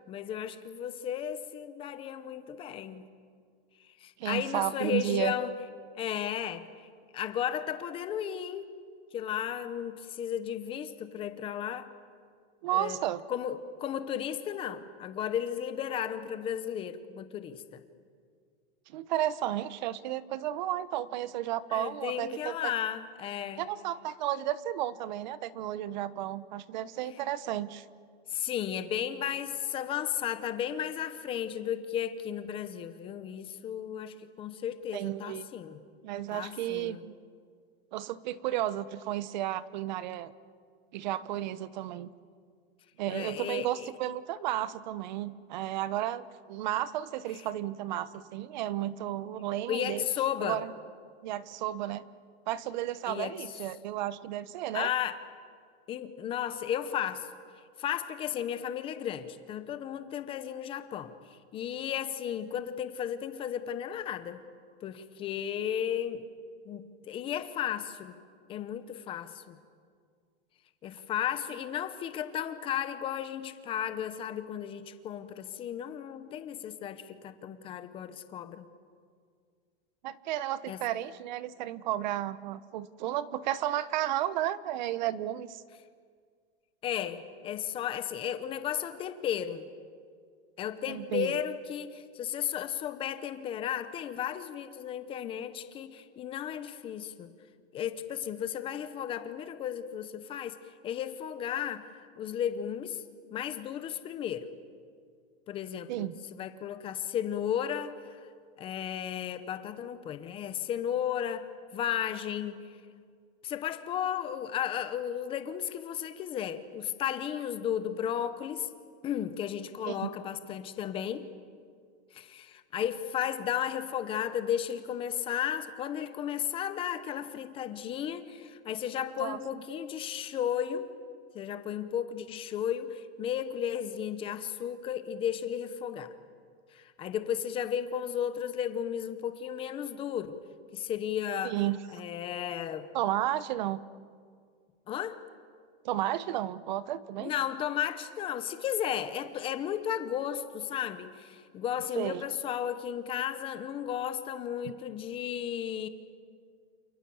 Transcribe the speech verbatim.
mas eu acho que você se daria muito bem. Aí na Pensar sua para um região, dia. é, agora tá podendo ir, hein? Que lá não precisa de visto para ir para lá. Nossa, Como, como turista, não. Agora eles liberaram para brasileiro como turista. que interessante. Acho que depois eu vou lá então conhecer o É, Japão. Até tem que que ir até... lá. Em É. relação à tecnologia, deve ser bom também, né? A tecnologia do Japão. Acho que deve ser interessante. Sim, é bem mais avançado, tá bem mais à frente do que aqui no Brasil, viu? Isso acho que com certeza tá Entendi. sim. Mas Tá acho que sim. eu sou fico curiosa para conhecer a culinária japonesa também. É, eu também gosto de É, comer muita massa também. É, agora, massa, eu não sei se eles fazem muita massa assim, é muito o o leme deles. yakisoba. Agora, yakisoba, né? O yakisoba dele deve ser uma delícia. Yakis... Eu acho que deve ser, né? Ah, e- nossa, eu faço. Faço porque assim, minha família é grande, então todo mundo tem um pezinho no Japão. E assim, quando tem que fazer, tem que fazer panelada, porque e é fácil, é muito fácil. É fácil e não fica tão caro igual a gente paga, sabe? Quando a gente compra assim, não, não tem necessidade de ficar tão caro igual eles cobram. É porque é um negócio É, diferente, né? Eles querem cobrar uma fortuna, porque é só macarrão, né? É, e legumes. é, é só assim, é- o negócio é o tempero. É o Tempero. tempero que, se você sou- souber temperar, tem vários vídeos na internet que, e não é difícil. É tipo assim, você vai refogar, a primeira coisa que você faz é refogar os legumes mais duros primeiro. Por exemplo, Sim. você vai colocar cenoura, é, batata não põe, né? É cenoura, vagem. Você pode pôr a- a- os legumes que você quiser. Os talinhos do, do brócolis, que a gente Sim. coloca bastante também. Aí faz, dá uma refogada, deixa ele começar. Quando ele começar a dar aquela fritadinha, aí você já põe um Nossa. pouquinho de shoyu. Você já põe um pouco de shoyu, meia colherzinha de açúcar e deixa ele refogar. Aí depois você já vem com os outros legumes um pouquinho menos duro, que seria. Sim. é, Tomate, não. Hã? Tomate, não. Bota também? Não, tomate não. Se quiser, é, é muito a gosto, sabe? Igual assim, o meu Sei. pessoal aqui em casa não gosta muito de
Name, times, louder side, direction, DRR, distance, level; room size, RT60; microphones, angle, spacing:
voice 1, 0.1-3.1 4.0-5.5 6.0-6.9 7.1-8.7 9.1-11.9 12.7-13.0 13.3-17.8 21.7-23.6 28.3-35.8 36.3-37.0 43.1-43.9 49.7-50.6 53.1-53.4 54.7-55.2 55.9-57.3 57.8-61.1 61.5-64.4 64.8-66.2 66.6-68.1 68.5-69.6 70.8-78.6 80.7-80.8 86.8-89.6 90.6-97.3 97.7-100.6 100.8-103.0 103.3-104.5 105.5-108.2 108.6-112.7 113.4-118.7 119.0-121.3 122.1-130.9 131.3-136.1 136.7-140.4 140.7-141.6 141.9-142.9 144.9-145.2 147.2-155.9, left 9 dB, 15° left, 11 dB, 0.9 m, -34 dB
voice 2, 4.2-5.3 12.6-13.2 18.9-22.7 23.6-27.8 34.9-35.5 36.0-37.1 37.9-40.3 40.9-42.1 43.0-50.0 50.4-50.7 51.2-52.0 52.5-54.9 80.0-85.6 90.9-91.3 105.9-106.1 119.8-120.1 129.2-129.6 141.4-141.8 142.9-143.8 145.8-147.3 152.0-152.2, right 13 dB, 45° right, 16 dB, 1.0 m, -33 dB
28.5 x 28.5 x 7.1 m, 2.1 s
supercardioid pair, 170°, 32 cm